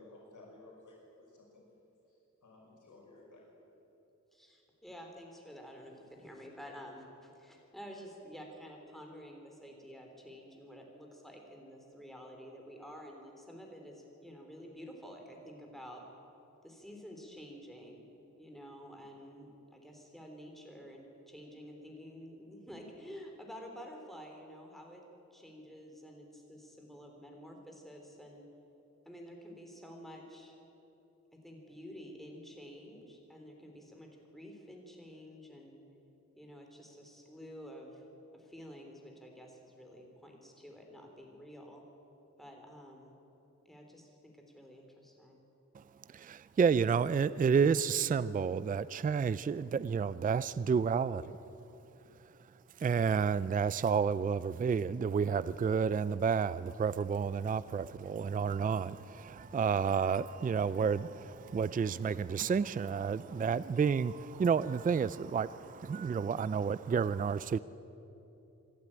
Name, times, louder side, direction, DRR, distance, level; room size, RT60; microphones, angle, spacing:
voice 1, 0.0-1.7 2.1-2.2 2.4-3.5, left 2 dB, 85° left, -3 dB, 5.6 m, -56 dB
voice 2, 4.3-16.0 16.6-18.0 18.4-25.0 25.3-28.4 29.1-30.6 31.4-35.7 36.4-38.0 38.3-41.8 42.4-43.1 43.7-45.5, equal, ahead, 1 dB, 3.7 m, -50 dB
voice 3, 46.1-51.4 52.8-67.6, right 6 dB, 30° right, 17 dB, 0.4 m, -30 dB
26.0 x 11.5 x 9.0 m, 3.0 s
wide cardioid pair, 115°, 30 cm